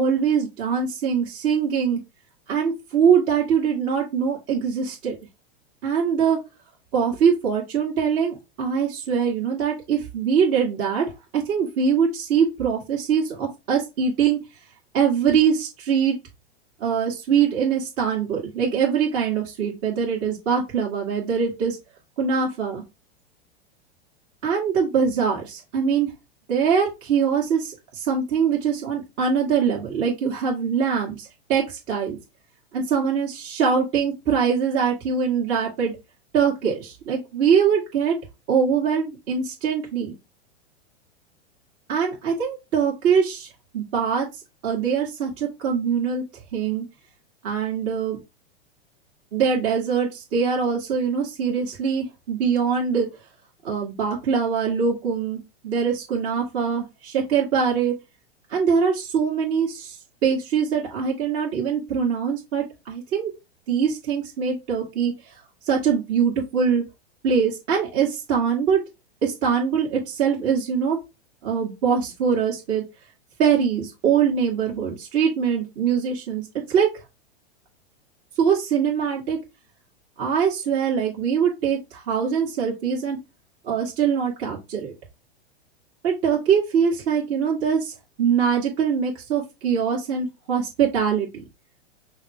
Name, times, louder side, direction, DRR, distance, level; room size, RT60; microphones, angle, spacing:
voice 1, 0.0-2.0 2.5-5.2 5.8-6.4 6.9-11.1 11.3-14.4 14.9-16.2 16.8-21.8 22.2-22.8 24.4-26.1 26.5-32.2 32.7-35.9 36.3-38.2 38.5-40.1 41.9-43.5 43.7-44.3 44.6-46.2 46.5-46.9 47.4-48.2 49.3-53.1 53.6-57.9 58.5-59.9 60.2-63.3 63.7-65.1 65.7-66.8 67.2-68.8 69.2-71.0 71.4-72.8 73.4-76.4 76.7-76.9 78.4-79.4 80.2-83.2 83.7-84.9 86.0-87.9 88.2-91.4, right 6 dB, 45° right, -3 dB, 1.8 m, -23 dB
5.5 x 2.2 x 3.5 m, 0.24 s
hypercardioid pair, 105°, 32 cm